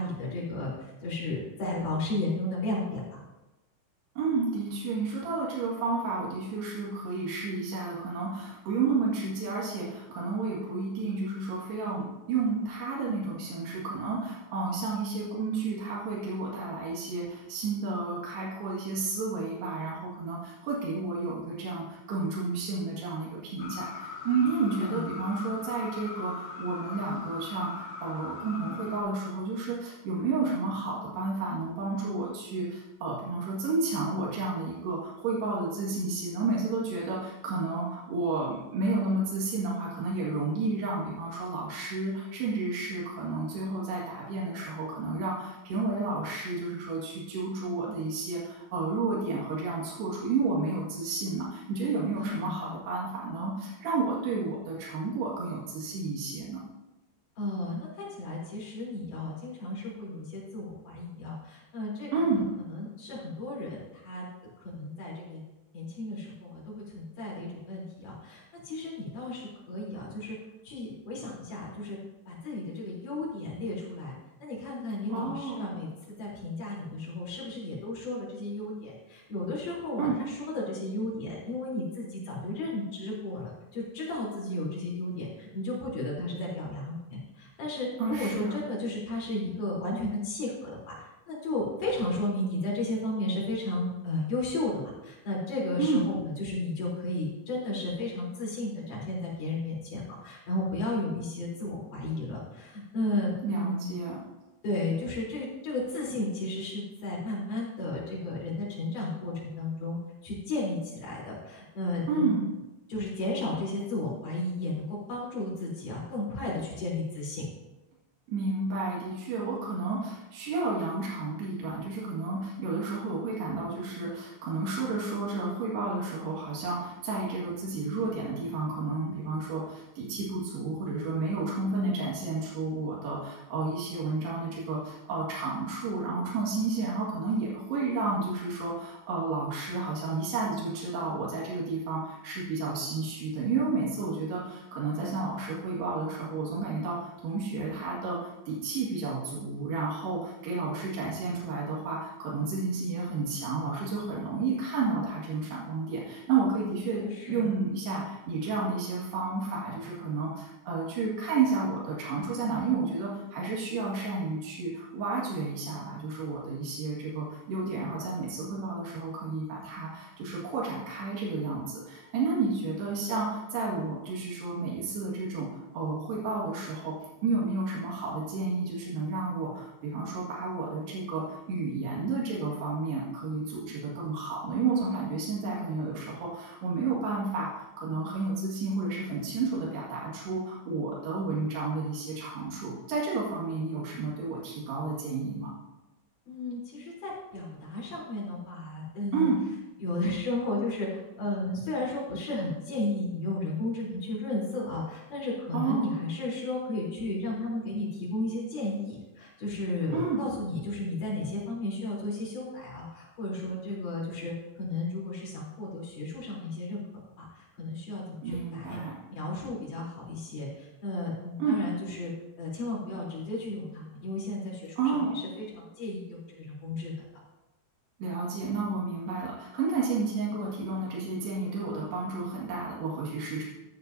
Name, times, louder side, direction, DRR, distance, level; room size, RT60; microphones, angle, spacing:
voice 1, 0.0-3.0 24.8-25.0 52.1-52.7 57.4-62.1 62.7-64.3 64.6-65.4 65.7-70.4 70.6-72.0 72.3-74.1 74.4-75.9 76.2-80.3 80.5-103.9 104.6-110.0 110.2-112.4 112.9-117.5 157.0-157.5 196.3-199.3 199.8-216.8 217.2-217.3 217.6-218.8 219.1-222.1 222.4-224.7 225.5-226.9, left 2 dB, 45° left, -5 dB, 4.7 m, -33 dB
voice 2, 4.2-56.6 62.1-62.5 75.1-75.7 80.0-80.2 88.0-88.5 95.8-96.0 103.4-104.2 112.1-112.5 118.3-177.0 177.2-195.5 199.1-199.4 205.5-205.9 209.9-210.2 218.2-219.0 221.4-221.6 224.8-225.1 228.0-233.4, right 3 dB, 65° right, -5 dB, 3.6 m, -31 dB
sound 1, 23.6-29.0, left 5 dB, 70° left, 3.4 m, -40 dB
14.0 x 9.9 x 2.7 m, 1.0 s
omnidirectional pair, 5.6 m